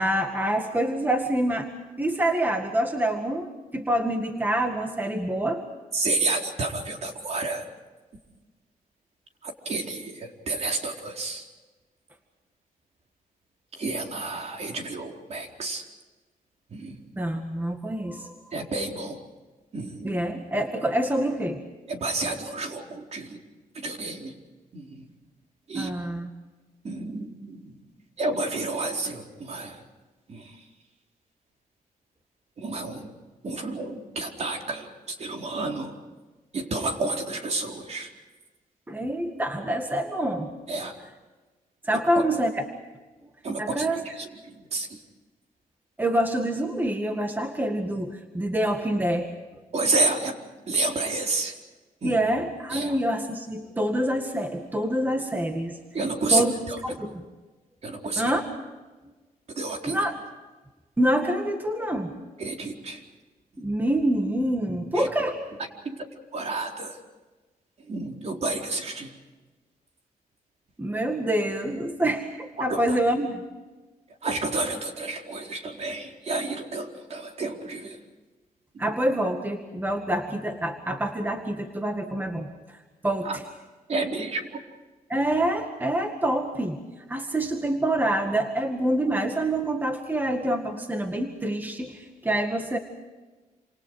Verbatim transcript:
As coisas assim. E seriado, gosta de algum? Que pode me indicar alguma série boa? Seriado, tava vendo agora. Aquele The Last of Us. Que é na H B O Max. Hum. Não, não conheço. É bem bom. Hum. E é? é? É sobre o quê? É baseado num jogo de videogame. Hum. E ah. hum, é uma virose, uma, uma, um, um que ataca o ser humano e toma conta das pessoas. Eita, deve ser bom. É. Sabe como você quer? É uma coisa que sim. Eu gosto de zumbi, eu gosto daquele do, de The Walking Dead. Pois é, lembra esse? E é? Ai, eu assisti todas as séries, todas as séries. Eu não consigo. Todos... Eu não consigo. Hã? The Walking Dead. Não, não acredito, não. Acredite. Menino, por quê? Na quinta temporada, eu parei de assistir. Meu Deus do céu. Ah, pois eu amo. Acho que eu tava vendo outras coisas também. E aí eu não tava tempo de ver. Ah, pois volte. Volte da quinta, a, a partir da quinta que tu vai ver como é bom. Volte. Ah, é mesmo? É, é top. A sexta temporada é bom demais. Eu só não vou contar porque aí tem uma cena bem triste. Que aí você...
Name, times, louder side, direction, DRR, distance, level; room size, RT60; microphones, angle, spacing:
voice 1, 0.0-1.7 2.0-5.6 17.2-18.3 20.0-21.6 25.8-26.3 38.9-40.5 41.8-42.5 43.6-44.0 46.0-49.3 52.0-55.8 56.3-56.5 56.8-57.2 58.2-58.4 59.9-60.1 61.0-62.1 63.6-65.4 70.8-73.3 78.8-82.8 83.0-83.3 85.1-86.8 87.1-92.8, right 1 dB, 10° right, 4 dB, 2.0 m, -26 dB
voice 2, 5.9-7.6 9.4-11.4 13.7-15.9 16.7-17.0 18.5-19.2 19.7-20.2 21.9-23.4 23.7-24.3 24.7-25.1 25.7-25.9 26.8-27.7 28.2-29.8 30.3-30.6 32.6-33.1 33.4-36.0 36.5-38.1 40.7-41.0 42.1-42.3 43.4-45.0 49.7-50.4 50.7-51.6 52.0-52.2 52.7-53.0 55.9-57.1 57.8-58.3 59.5-60.1 62.4-63.0 64.9-65.1 66.3-67.0 67.8-69.1 72.6-73.0 74.2-78.0 78.7-78.8 83.2-83.4 83.9-84.6, right 2 dB, 45° right, 2 dB, 4.4 m, -30 dB
28.5 x 27.5 x 4.9 m, 1.2 s
cardioid pair, 120°, 15 cm